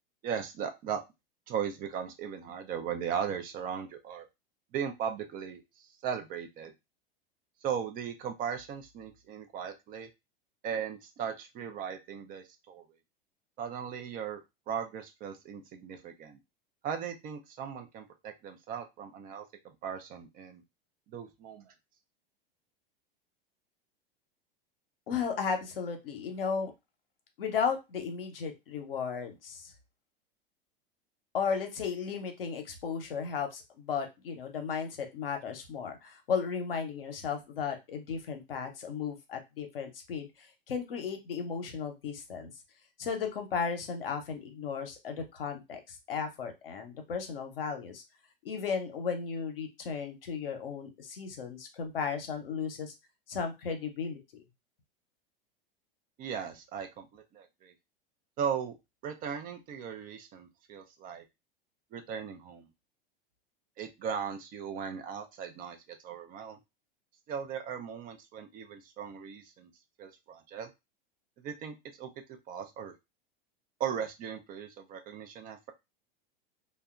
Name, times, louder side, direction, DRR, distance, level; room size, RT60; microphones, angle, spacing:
voice 1, 0.2-1.0 1.5-4.3 4.7-6.7 7.6-10.1 10.6-12.8 13.6-14.4 14.7-16.4 16.8-19.5 19.8-20.6 21.1-21.7 56.2-57.7 58.4-58.8 59.0-61.2 61.9-62.7 63.8-65.8 66.0-66.6 67.3-69.7 70.0-70.7 71.4-72.1 72.5-72.9 73.8-75.7, right 7 dB, 30° right, 6 dB, 0.5 m, -37 dB
voice 2, 25.1-26.7 27.4-29.7 31.3-42.5 43.0-48.0 48.4-52.9 53.3-54.4, left 6 dB, 75° left, 5 dB, 0.7 m, -35 dB
2.7 x 2.2 x 2.3 m, 0.22 s
figure-of-eight pair, 90°, 29 cm